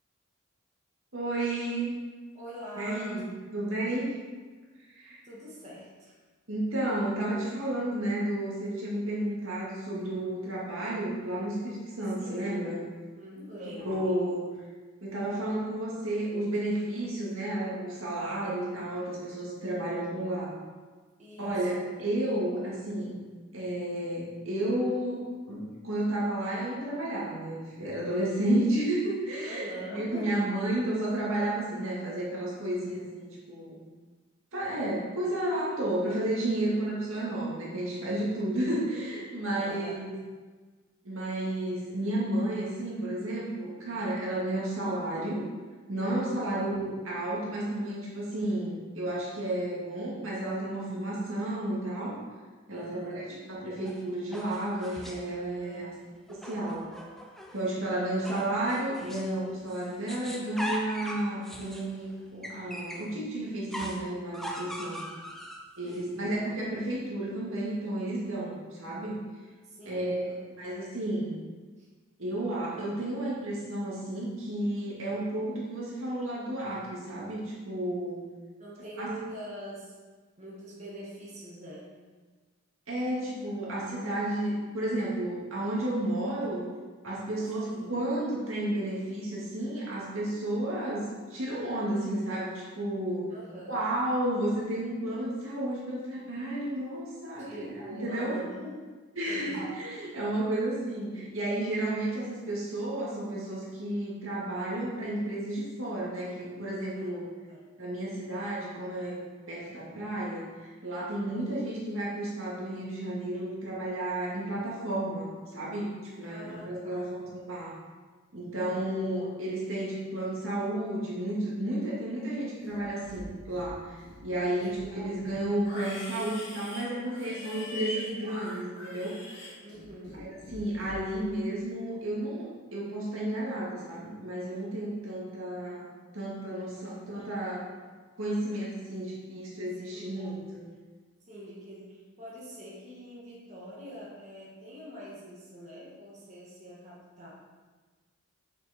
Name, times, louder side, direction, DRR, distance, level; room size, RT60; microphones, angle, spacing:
voice 1, 1.1-1.9 2.8-3.3 3.5-4.2 4.8-5.2 6.5-12.8 13.8-14.4 15.0-20.5 21.4-23.2 23.5-33.8 34.5-40.1 41.0-45.4 45.9-52.2 52.7-55.9 56.3-56.9 57.5-65.0 65.8-69.2 69.9-70.3 70.6-71.3 72.2-78.2 79.0-79.1 82.9-86.7 87.0-93.3 93.7-98.4 99.2-107.2 107.8-117.7 118.3-129.2 130.2-135.9 136.1-137.7 138.2-140.6, right 1 dB, 70° right, -6 dB, 2.2 m, -32 dB
voice 2, 2.3-3.2 5.2-6.1 12.2-12.6 13.1-14.0 21.2-21.9 29.4-30.3 39.4-40.0 52.7-53.4 55.6-55.9 57.9-58.3 65.8-66.1 69.6-70.4 71.8-71.9 78.6-80.0 80.4-81.9 87.6-88.0 93.3-93.9 97.4-98.9 99.3-99.8 106.9-107.1 107.5-107.6 116.3-117.0 118.6-119.0 124.5-124.9 129.6-130.3 139.9-140.2 141.3-147.3, equal, 35° right, -7 dB, 1.9 m, -44 dB
sound 1, 53.8-55.4 56.3-57.6 58.2-59.4 59.7-63.1 63.7-66.0, equal, ahead, 0.6 m, -40 dB
Livestock farm animals working animals, 122.6-123.2 123.5-124.2 124.6-130.2 130.4-130.9, left 1 dB, 50° left, 2.4 m, -42 dB
6.8 x 6.1 x 4.4 m, 1.4 s
head